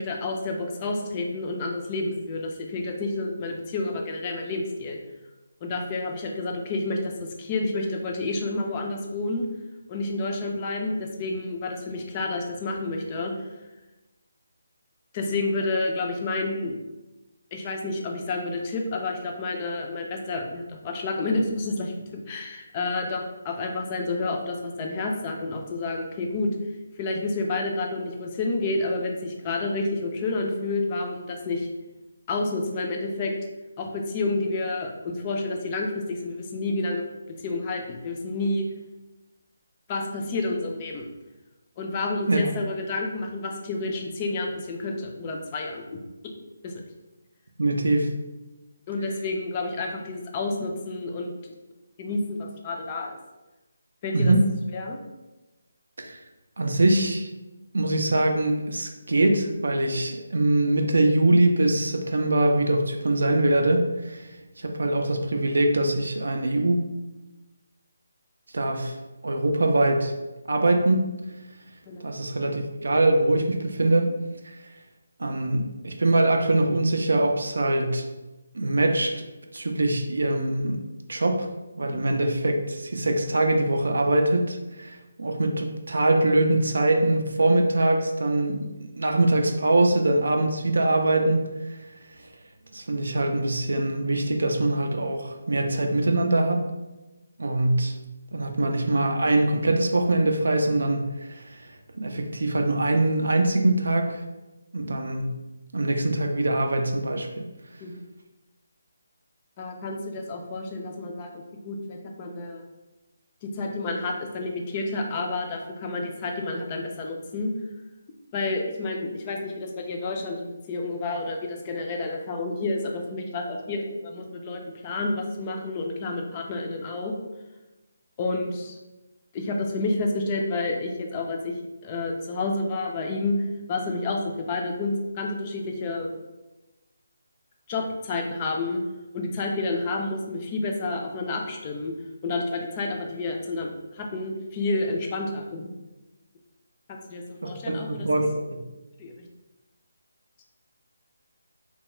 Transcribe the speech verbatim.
aus der Box raustreten und ein anderes Leben führen. Das fehlt jetzt nicht nur meine Beziehung, aber generell mein Lebensstil. Und dafür habe ich halt gesagt, okay, ich möchte das riskieren. Ich möchte, wollte eh schon immer woanders wohnen und nicht in Deutschland bleiben. Deswegen war das für mich klar, dass ich das machen möchte. Deswegen würde, glaube ich, mein, ich weiß nicht, ob ich sagen würde Tipp, aber ich glaube, meine, mein bester, doch Ratschlag, am Ende ist das gleich ein Tipp, äh, doch auch einfach sein, so hör auf das, was dein Herz sagt und auch zu sagen, okay, gut, vielleicht wissen wir beide gerade noch nicht, wo es hingeht, aber wenn es sich gerade richtig und schön anfühlt, warum das nicht ausnutzen? Weil im Endeffekt auch Beziehungen, die wir uns vorstellen, dass die langfristig sind, wir wissen nie, wie lange Beziehungen halten. Wir wissen nie, was passiert in unserem Leben. Und warum uns ja. jetzt darüber Gedanken machen, was theoretisch in zehn Jahren passieren könnte oder in zwei Jahren. Wissen wir nicht. Definitiv. Und deswegen glaube ich einfach dieses Ausnutzen und genießen, was gerade da ist. Fällt dir mhm. das schwer? An sich muss ich sagen, es geht, weil ich Mitte Juli bis September wieder auf Zypern sein werde. Ich habe halt auch das Privileg, dass ich eine E U, ich darf europaweit arbeiten. Das ist relativ egal, wo ich mich befinde. Ähm, ich bin mal aktuell noch unsicher, ob es halt matcht bezüglich ihrem Job, weil im Endeffekt sie sechs Tage die Woche arbeitet. Auch mit total blöden Zeiten, vormittags, dann Nachmittagspause, dann abends wieder arbeiten. Das finde ich halt ein bisschen wichtig, dass man halt auch mehr Zeit miteinander hat. Und dann hat man nicht mal ein komplettes Wochenende frei, sondern dann effektiv halt nur einen einzigen Tag und dann am nächsten Tag wieder Arbeit zum Beispiel. Aber kannst du dir das auch vorstellen, dass man sagt, okay gut, vielleicht hat man eine die Zeit, die man hat, ist dann limitierter, aber dafür kann man die Zeit, die man hat, dann besser nutzen. Weil ich meine, ich weiß nicht, wie das bei dir in Deutschland in Beziehungen war oder wie das generell deine Erfahrung hier ist, aber für mich war es auch hier, man muss mit Leuten planen, was zu machen und klar mit PartnerInnen auch. Und ich habe das für mich festgestellt, weil ich jetzt auch, als ich äh, zu Hause war, bei ihm, war es für mich auch so, dass wir beide ganz unterschiedliche Jobzeiten haben. Und die Zeit, die wir dann haben, mussten wir viel besser aufeinander abstimmen. Und dadurch war die Zeit aber, die wir zusammen hatten, viel entspannter. Kannst du dir das so vorstellen? Auch, oder ist das schwierig?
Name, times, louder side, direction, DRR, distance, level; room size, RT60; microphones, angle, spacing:
voice 1, 0.0-5.0 5.6-9.5 9.9-13.5 15.1-16.8 17.5-21.9 22.3-26.5 27.0-31.7 32.3-33.3 33.8-37.0 37.4-38.7 39.9-41.1 41.8-45.9 46.2-46.3 46.6-46.7 48.9-51.5 52.0-53.2 54.0-54.3 54.7-55.0 71.9-72.0 81.9-82.1 107.8-108.0 109.6-112.6 113.4-117.5 118.3-127.1 128.2-128.8 129.3-131.5 131.8-133.3 133.7-136.1 137.7-138.8 139.1-141.9 142.2-145.7 146.9-148.1 149.0-149.3, left 2 dB, 25° left, 2 dB, 0.4 m, -29 dB
voice 2, 47.6-48.1 54.1-54.4 56.0-56.2 56.6-57.3 57.7-64.3 64.6-66.8 68.5-69.0 69.2-70.1 70.5-71.0 72.0-74.1 74.4-74.6 75.2-78.0 78.5-79.2 79.5-80.8 81.1-81.5 81.8-91.4 91.7-91.8 92.7-96.6 97.4-97.9 98.3-101.6 102.0-104.2 104.7-105.3 105.7-107.4 147.4-148.6, right 2 dB, 65° right, 4 dB, 0.4 m, -23 dB
2.8 x 2.2 x 3.0 m, 1.1 s
figure-of-eight pair, 150°, 0 cm